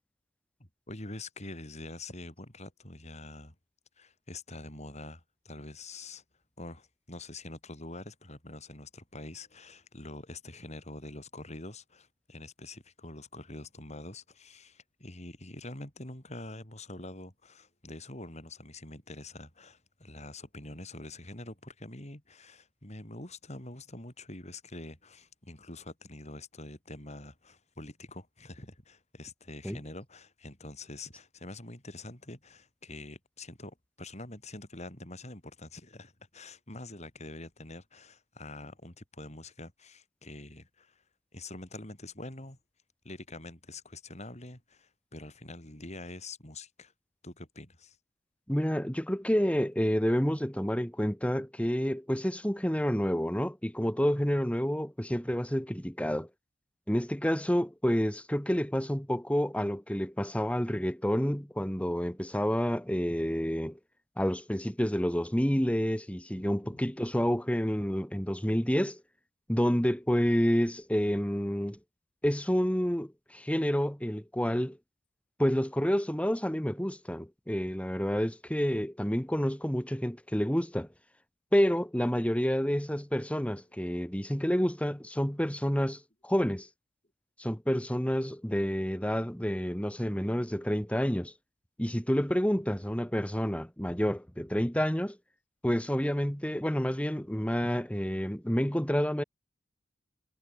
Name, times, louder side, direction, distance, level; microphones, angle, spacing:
voice 1, 0.9-3.5 4.0-6.2 6.6-41.0 41.3-42.6 43.0-46.9 47.2-48.0 66.6-66.9, left 2 dB, 35° left, 6.3 m, -45 dB
voice 2, 48.5-56.3 56.9-63.8 64.2-69.0 69.5-71.8 72.2-74.8 75.4-80.9 81.5-86.7 87.4-91.3 91.8-95.2 95.6-99.2, equal, 5° left, 1.9 m, -29 dB
head